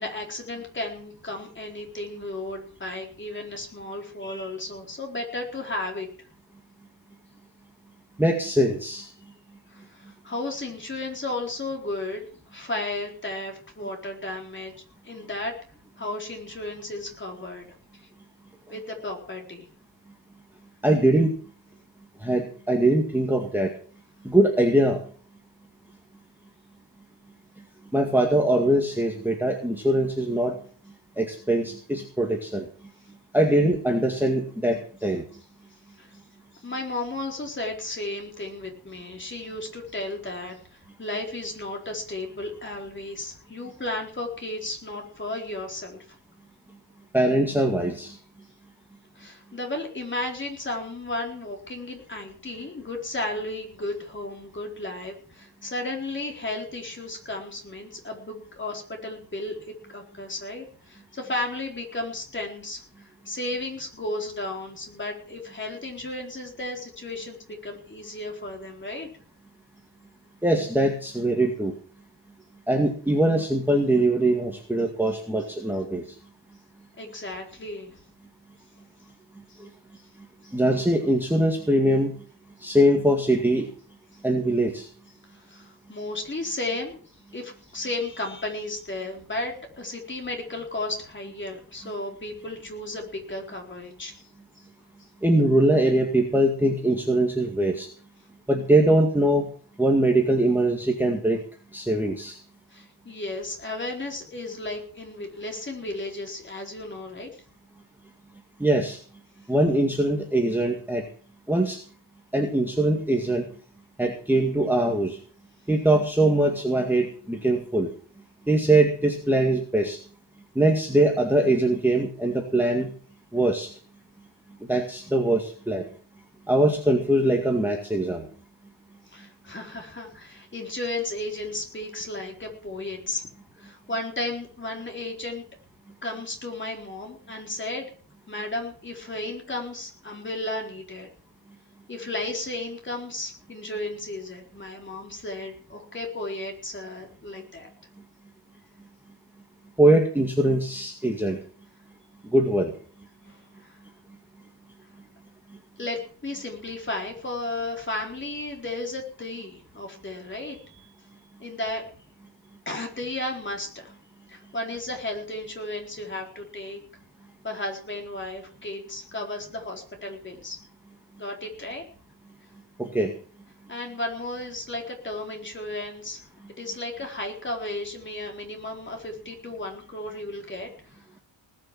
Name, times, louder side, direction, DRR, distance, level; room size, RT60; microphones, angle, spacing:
voice 1, 0.0-6.1 9.7-14.7 15.0-15.5 16.0-17.8 18.7-19.7 36.0-36.2 36.6-40.6 41.0-46.0 49.1-59.6 59.9-69.1 77.0-77.9 79.5-79.6 80.4-80.5 85.3-87.0 87.3-94.3 102.7-107.3 129.1-133.3 133.6-135.4 136.0-137.9 138.3-141.1 141.9-147.7 153.3-153.8 155.8-160.9 161.4-161.8 162.7-163.9 164.3-166.8 167.4-170.6 171.2-171.8 173.7-176.2 176.6-180.7, left 2 dB, 25° left, 1 dB, 4.3 m, -34 dB
voice 2, 8.2-9.1 20.8-21.4 22.2-23.7 24.2-25.0 27.9-30.6 31.2-32.7 33.3-35.2 47.1-48.2 70.4-71.8 72.7-76.0 79.6-79.7 80.5-82.1 82.6-83.7 84.2-84.9 95.2-97.9 98.5-99.5 99.8-101.4 101.7-102.4 108.6-109.0 109.5-111.1 111.5-111.8 112.3-113.5 114.0-115.2 115.7-117.9 118.5-120.0 120.6-122.9 123.3-123.7 124.7-125.8 126.5-128.3 149.8-151.4 152.2-152.7 172.8-173.1, right 1 dB, 5° right, 1 dB, 2.0 m, -22 dB
19.5 x 6.8 x 7.5 m, 0.44 s
wide cardioid pair, 135°, 45 cm